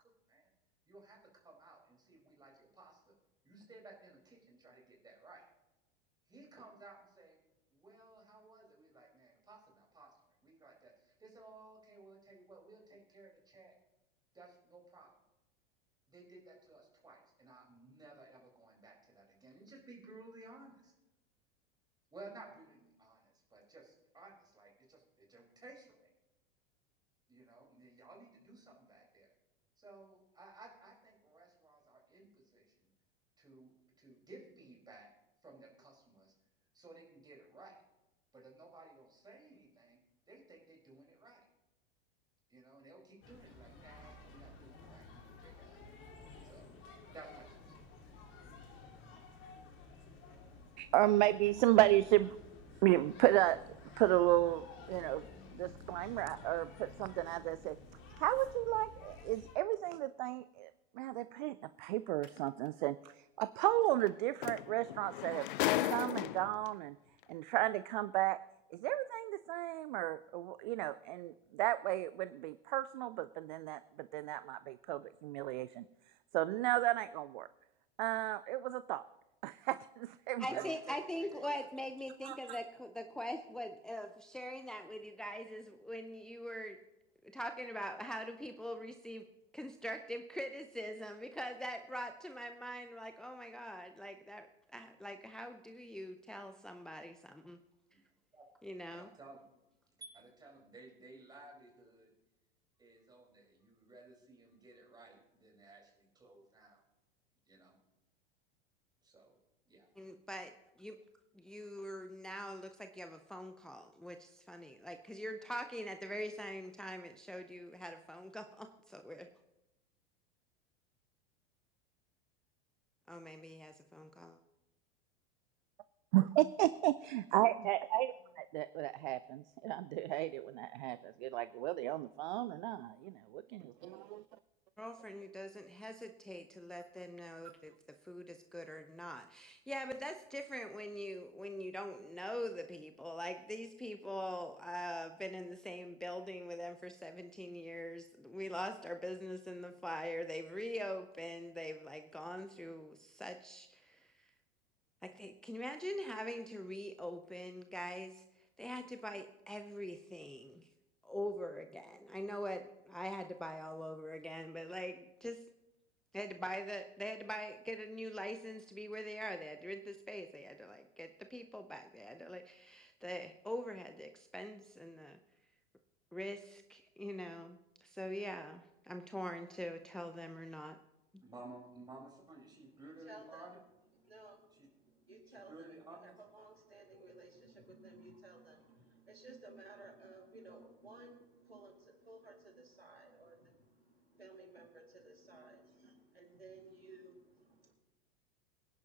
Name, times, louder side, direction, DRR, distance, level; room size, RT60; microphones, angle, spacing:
voice 1, 0.9-3.1 3.4-5.5 6.3-7.4 7.7-13.7 14.3-15.1 16.1-20.9 22.1-26.1 27.3-29.3 29.8-32.7 33.4-35.1 35.4-36.3 36.7-37.8 38.3-40.0 40.3-41.5 42.5-45.8 46.4-46.7 47.1-47.7 80.5-81.0 81.3-81.5 97.9-98.0 98.3-98.4 98.9-99.4 99.9-102.1 102.8-106.8 107.5-107.7 109.0-109.4 109.6-109.9 181.2-183.6 184.5-184.7 185.3-186.1, right 2 dB, 15° right, -1 dB, 4.8 m, -57 dB
sound 1, 43.2-59.6, left 3 dB, 40° left, 2.5 m, -54 dB
voice 2, 50.8-52.4 52.8-53.6 54.0-55.2 55.5-57.8 58.2-67.0 67.3-68.4 68.7-75.8 76.3-77.5 78.0-79.0 79.4-80.5 82.2-82.6 126.1-134.2, right 16 dB, 50° right, 16 dB, 0.4 m, -33 dB
sound 2, 62.2-62.4 64.1-64.2 64.4-66.7 67.6-67.7, left 14 dB, 60° left, 0.5 m, -35 dB
voice 3, 80.4-86.8 87.3-89.3 89.5-97.6 98.6-99.1 110.0-110.5 110.8-111.0 111.3-119.3 123.1-124.4 134.8-154.2 155.0-158.2 158.6-160.7 161.0-165.4 166.1-175.2 176.1-180.8, equal, ahead, 6 dB, 0.6 m, -44 dB
voice 4, 183.0-183.5 183.9-197.7, right 2 dB, 90° right, 2 dB, 2.5 m, -57 dB
24.0 x 10.5 x 3.0 m, 0.96 s
figure-of-eight pair, 90°, 30 cm